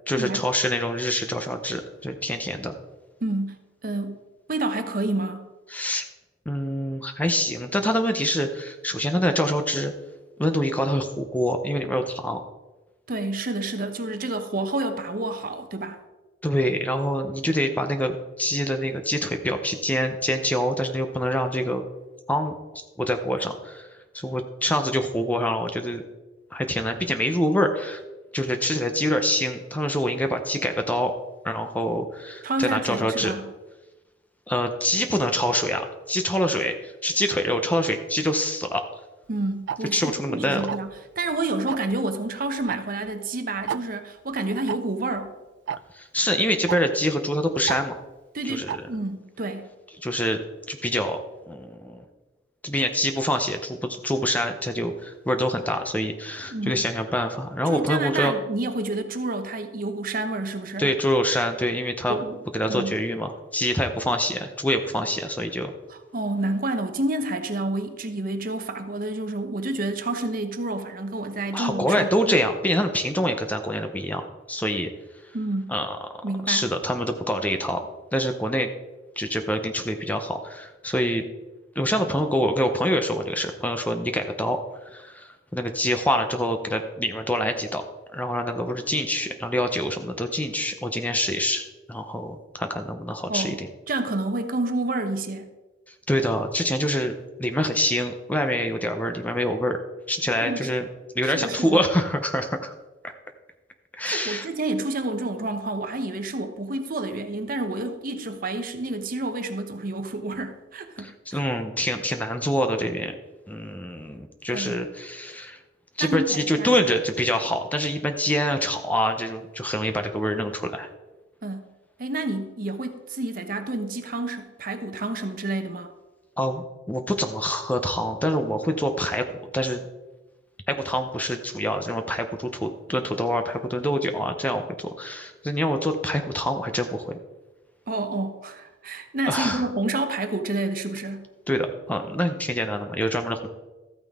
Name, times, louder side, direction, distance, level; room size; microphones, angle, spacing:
voice 1, 0.1-2.7 5.7-6.0 6.5-9.9 10.4-12.4 16.4-21.8 22.3-23.9 24.1-26.0 26.5-28.0 28.3-31.1 31.4-33.3 34.5-38.8 39.9-40.7 45.9-47.9 48.4-48.8 50.0-50.4 50.7-52.0 52.6-58.3 60.8-62.2 62.5-65.7 71.5-74.2 74.5-74.9 75.7-76.0 76.5-77.8 78.1-78.7 79.2-81.2 81.8-84.6 84.8-87.8 88.1-93.7 96.1-99.8 100.1-100.9 101.1-102.7 103.0-103.1 104.0-104.5 111.0-113.1 113.5-115.6 116.0-120.9 126.4-129.2 129.5-129.9 130.7-137.2 139.3-139.6 141.5-143.5, equal, 10° left, 0.8 m, -26 dB
voice 2, 3.2-3.6 3.8-4.2 4.5-5.4 13.1-16.0 32.4-33.5 39.3-40.9 41.2-45.3 48.3-49.7 56.5-56.8 57.6-60.9 62.1-62.4 62.7-62.9 65.9-72.3 75.3-75.8 76.2-76.7 93.3-93.6 93.9-95.5 100.4-100.7 101.2-101.8 104.0-111.4 114.5-114.7 116.0-116.8 121.4-121.6 122.0-125.9 137.9-141.3, right 2 dB, 55° right, 0.9 m, -29 dB
Tick-tock, 39.7-39.8 40.7-41.0 41.7-41.9 42.7-42.8 43.1-43.2 43.7-43.8 44.7-44.8 45.7-45.8 46.7-46.8 47.7-47.8 48.7-48.8, right 8 dB, 70° right, 0.3 m, -28 dB
13.5 x 8.9 x 3.6 m
head